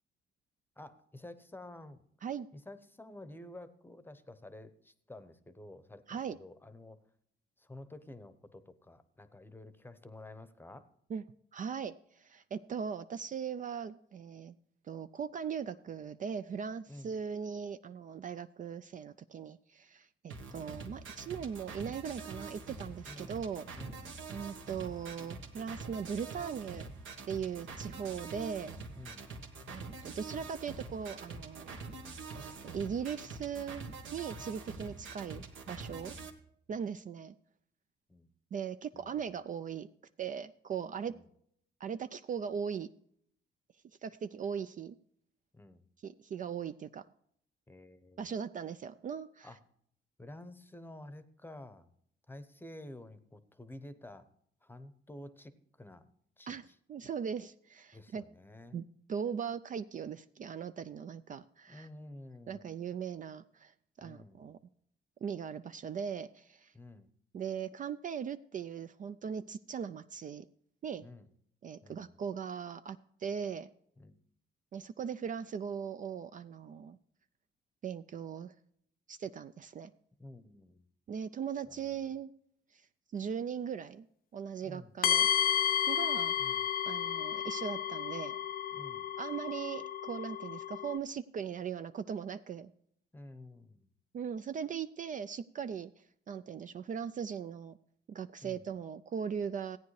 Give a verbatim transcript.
あ、美咲さん、はい。美咲さんは留学を確かされしたんですけど、されてたんではい。すけど、あの、その時のこととか、なんかいろいろ聞かせてもらえますか？うん。はい。えっと、私は、えーっと、交換留学でフランうん。スに、あの、大学生の時に、えっと、まあ、いちねんもいないぐらいかな、行ってたんですけど、えっと、フランスのブルターニュっていう地方で、うん。えっと、どちらかというと、こう、あの、えっと、イギリスに地理的に近い場所なんですね。うん。で、結構雨が多くて、こう、荒れ、うん。荒れた気候が多い、比較的多い日、うん。日、日が多いっていうか、えー、場所だったんですよ。の、あ、フランスのあれか、大西洋にこう飛び出た半島チックな地域そうです。ですよえね。ドーバー海峡ですっけ、あの辺りのなんか、うん。なんか有名な、あうん。の、海がある場所で、うん。で、カンペールっていう本当にちっちゃな町に、うん。えっと、学うん。校があって、うん。ね、そこでフランス語を、あの、勉強してたんですね。うん。で、友なるほど。達じゅうにんぐらい同じうん。学科のが、うん。あの、一緒だったんで、うん。あんまり、こう、なんていうんですか、ホームシックになるようなこともなく、うん。うん、それでいて、しっかり、なんていうんでしょう、フランス人の学うん。生とも交流が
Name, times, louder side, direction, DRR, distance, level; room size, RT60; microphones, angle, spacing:
voice 1, 0.8-2.0 2.5-7.0 7.6-10.9 16.9-17.1 23.1-23.3 23.7-24.1 29.0-29.2 36.1-36.3 36.7-36.8 38.1-38.3 38.9-39.2 41.1-41.2 45.5-45.8 47.7-48.3 49.4-49.6 50.2-51.9 52.3-54.3 54.6-56.1 56.4-56.8 57.9-58.8 61.7-62.7 64.0-64.5 66.7-67.1 71.0-71.3 71.8-72.1 74.0-74.1 80.2-80.8 81.7-82.0 84.6-84.9 86.4-86.7 88.7-89.1 93.1-93.9 98.4-98.7, left 1 dB, 10° left, 12 dB, 0.8 m, -51 dB
voice 2, 11.5-14.5 14.9-23.7 24.3-26.9 27.3-28.7 29.7-31.8 32.3-36.2 36.7-37.4 38.5-39.9 40.2-41.1 41.8-42.9 44.0-45.0 46.0-47.0 48.2-49.5 56.5-58.2 58.7-61.9 62.5-64.6 65.2-66.7 67.3-70.5 70.8-71.0 71.6-73.7 74.7-77.0 77.8-78.5 79.1-79.9 81.1-82.3 82.7-82.8 83.1-84.0 84.3-85.3 85.9-86.6 86.9-88.4 89.2-92.7 94.1-97.8 98.1-99.8, right 7 dB, 40° right, 11 dB, 0.4 m, -39 dB
sound 1, 20.3-36.3, right 4 dB, 80° right, 1.6 m, -45 dB
sound 2, 85.0-91.0, left 10 dB, 50° left, 0.4 m, -32 dB
15.0 x 9.3 x 3.2 m, 0.68 s
cardioid pair, 90°, 20 cm